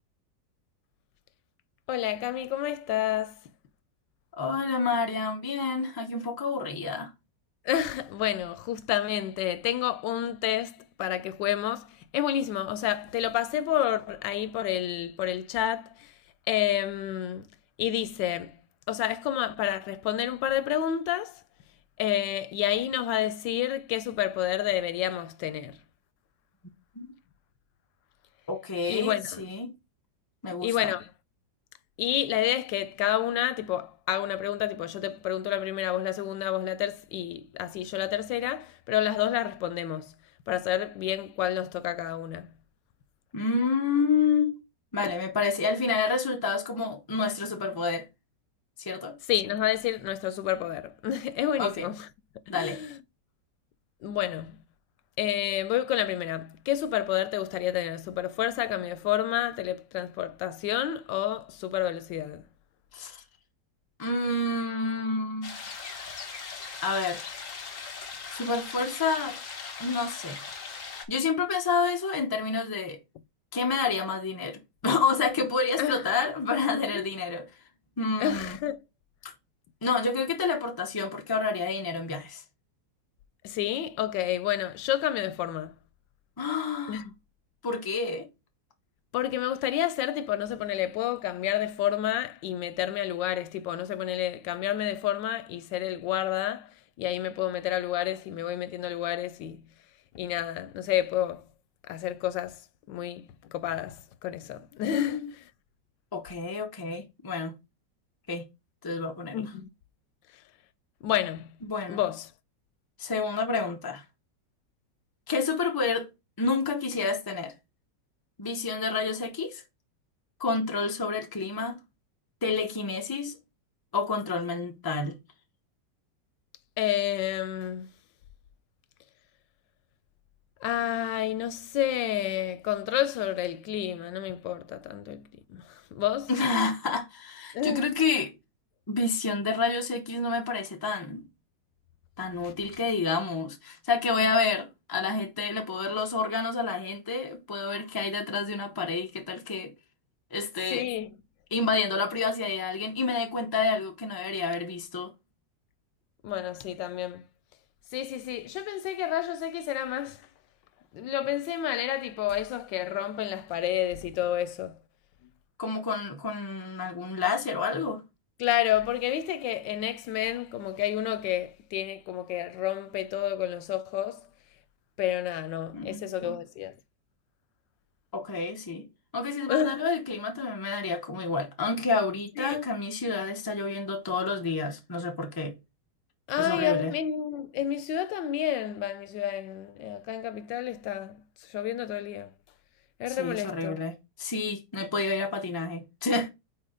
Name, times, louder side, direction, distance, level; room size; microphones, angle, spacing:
voice 1, 1.9-3.4 7.6-16.1 16.5-17.5 17.8-18.6 18.9-21.4 22.0-25.8 28.9-29.4 30.6-31.1 32.0-40.1 40.5-42.5 45.0-45.1 49.3-52.1 52.5-53.0 54.0-54.6 55.2-62.4 75.8-76.0 76.9-77.1 78.2-78.8 83.4-85.8 86.9-87.1 89.1-96.7 97.0-99.6 100.1-101.4 101.9-102.6 102.9-105.2 109.3-109.7 111.0-111.5 111.9-112.3 126.8-127.9 130.6-136.3 137.5-137.9 142.4-142.5 150.7-151.2 156.2-157.2 157.9-160.3 160.9-164.8 168.4-174.3 175.0-176.7 179.5-179.8 182.4-182.6 186.3-192.3 193.0-193.8, left 12 dB, 90° left, 1.3 m, -29 dB
voice 2, 4.3-7.1 26.6-27.1 28.5-29.7 30.4-30.9 43.3-44.6 44.9-48.0 48.8-49.2 51.6-51.9 52.5-52.8 62.9-63.2 64.0-65.6 66.8-67.2 68.3-69.4 69.8-70.4 71.1-73.0 73.5-77.5 78.0-78.6 79.2-79.3 79.8-82.4 86.4-87.0 87.6-88.3 105.0-105.3 106.1-107.5 108.3-108.4 108.8-109.4 111.6-112.0 113.0-114.0 115.3-116.1 116.4-117.5 118.4-119.6 120.4-121.8 122.4-123.4 123.9-125.2 136.3-138.3 138.9-141.3 142.2-149.7 150.3-150.9 151.5-155.1 165.6-168.0 175.7-176.4 178.1-178.9 179.1-185.6 186.4-186.9 193.1-193.9 194.2-196.3, left 4 dB, 20° left, 0.5 m, -29 dB
sound 1, 65.4-71.0, left 5 dB, 50° left, 1.4 m, -40 dB
4.5 x 4.3 x 4.9 m
omnidirectional pair, 1.9 m